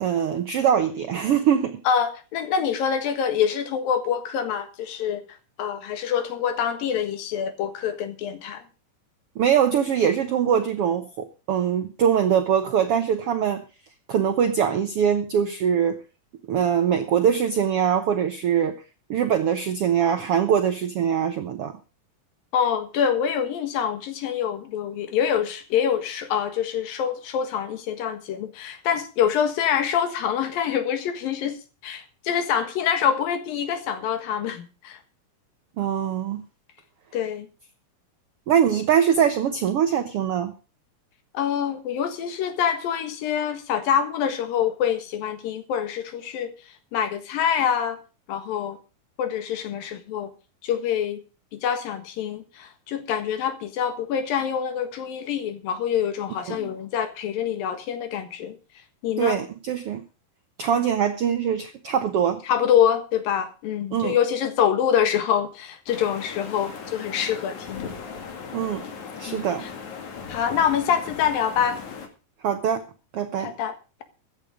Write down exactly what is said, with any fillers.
呃，知道一点。呃，那那你说的这个也是通过播客吗？就是，呃，还是说通过当地的一些播客跟电台？没有，就是也是通过这种火嗯，中文的播客，但是他们可能会讲一些就是，呃，美国的事情呀，或者是日本的事情呀，韩国的事情呀什么的。哦，对，我也有印象，我之前有有也也有是也有是呃，就是收收藏一些这样节目，但是有时候虽然收藏了，但也不是平时就是想听的时候不会第一个想到他们。哦。对。那你一般是在什么情况下听呢？呃，我尤其是在做一些小家务的时候会喜欢听，或者是出去买个菜呀，然后或者是什么时候就会比较想听，就感觉它比较不会占用那个注意力，然后又有一种好像有人在陪着你聊天的感觉。你呢？对，就是场景还真是差差不多。差不多，对吧？嗯，就嗯。尤其是走路的时候，这种时候就很适合听。嗯，是嗯，的。好，那我们下次再聊吧。好的，拜拜。好的。拜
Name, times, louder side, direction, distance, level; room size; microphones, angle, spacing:
voice 1, 0.0-1.8 9.4-13.6 14.1-16.0 16.5-18.8 19.1-21.7 35.8-36.4 38.5-40.5 56.5-56.7 59.2-60.0 60.6-62.4 63.9-64.2 68.5-68.8 69.2-69.7 72.4-72.8 73.1-73.5, right 8 dB, 80° right, 1.3 m, -22 dB
voice 2, 1.8-5.2 5.6-8.6 22.5-35.0 37.1-37.5 41.3-46.5 46.9-48.0 48.3-48.8 49.2-50.3 50.6-51.2 51.5-58.6 59.0-59.4 62.5-67.9 69.3-69.7 70.3-71.8 73.4-73.8, left 8 dB, 80° left, 3.3 m, -25 dB
sound 1, 65.9-72.1, left 6 dB, 55° left, 3.3 m, -38 dB
15.0 x 10.0 x 5.0 m
omnidirectional pair, 4.0 m